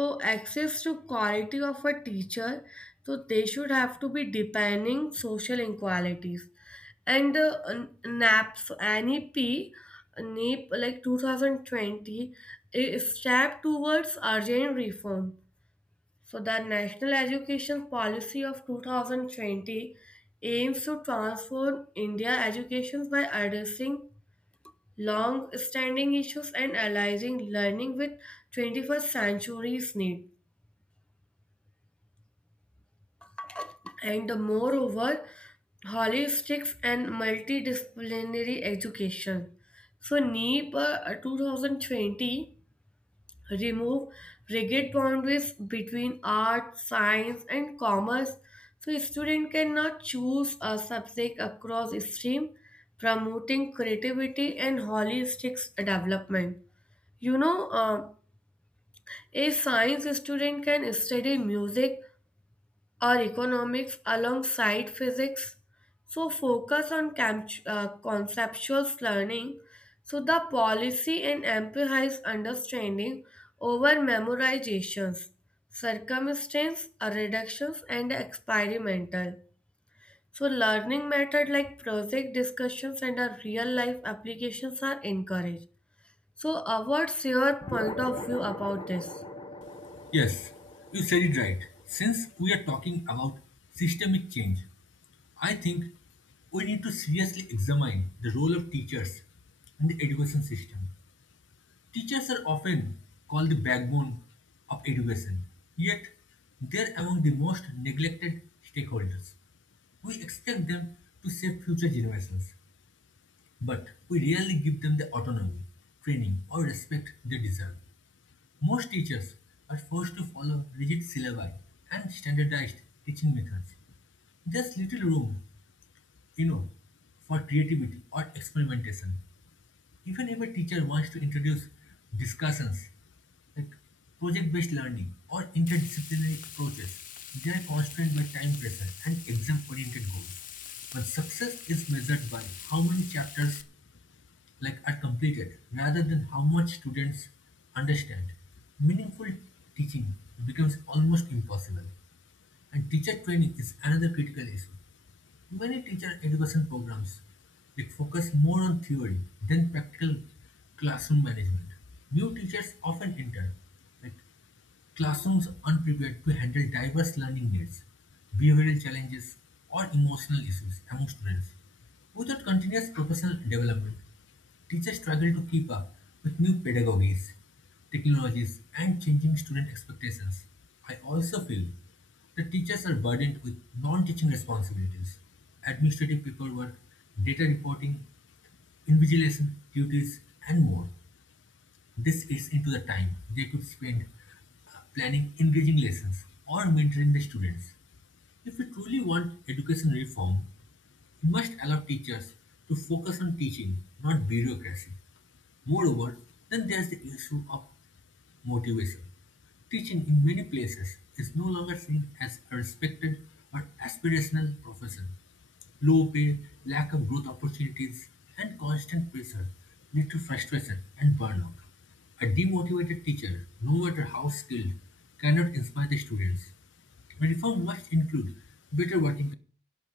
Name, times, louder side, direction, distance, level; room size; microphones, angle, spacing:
voice 1, 0.0-15.3 16.3-19.9 20.4-24.1 25.0-30.3 33.4-35.5 35.8-39.5 40.0-42.5 43.5-52.5 53.0-56.6 57.2-58.1 59.1-62.1 63.0-65.5 66.1-69.6 70.1-75.3 75.7-79.4 80.4-85.6 86.4-89.1, left 1 dB, 5° left, 0.7 m, -29 dB
sound 1, 87.6-92.4, left 1 dB, 25° left, 1.4 m, -40 dB
voice 2, 90.1-90.5 90.9-93.3 93.8-94.6 95.4-95.9 96.5-99.2 99.8-100.9 101.9-103.0 103.3-104.2 104.7-105.4 105.8-106.0 106.6-108.4 108.7-109.2 110.0-110.9 111.2-112.4 113.6-115.6 116.0-117.7 118.6-119.3 119.7-121.5 121.9-122.7 123.1-123.6 124.5-125.4 126.4-126.7 127.3-129.2 130.1-131.7 132.1-132.9 133.6-133.7 134.2-136.9 137.3-140.3 140.9-143.6 144.6-147.3 147.7-148.3 148.8-149.4 149.8-151.9 152.7-154.7 155.5-157.2 157.8-160.2 160.8-161.7 162.1-163.5 164.0-164.1 165.0-167.8 168.3-169.3 169.7-171.5 172.1-174.0 174.7-175.9 176.2-177.3 177.9-180.4 180.8-181.7 182.4-185.2 185.6-186.7 187.2-188.0 188.9-190.9 192.0-194.4 194.7-197.6 198.4-200.5 201.2-202.3 202.7-204.9 205.7-206.2 206.5-207.6 208.4-209.0 209.7-213.2 213.5-215.1 215.8-218.1 218.4-219.5 219.9-221.5 222.2-224.7 225.2-226.5 227.2-228.3 228.7-229.3, left 2 dB, 90° left, 1.0 m, -29 dB
Frying (food), 135.7-143.6, left 10 dB, 45° left, 1.1 m, -44 dB
11.5 x 7.0 x 9.2 m
head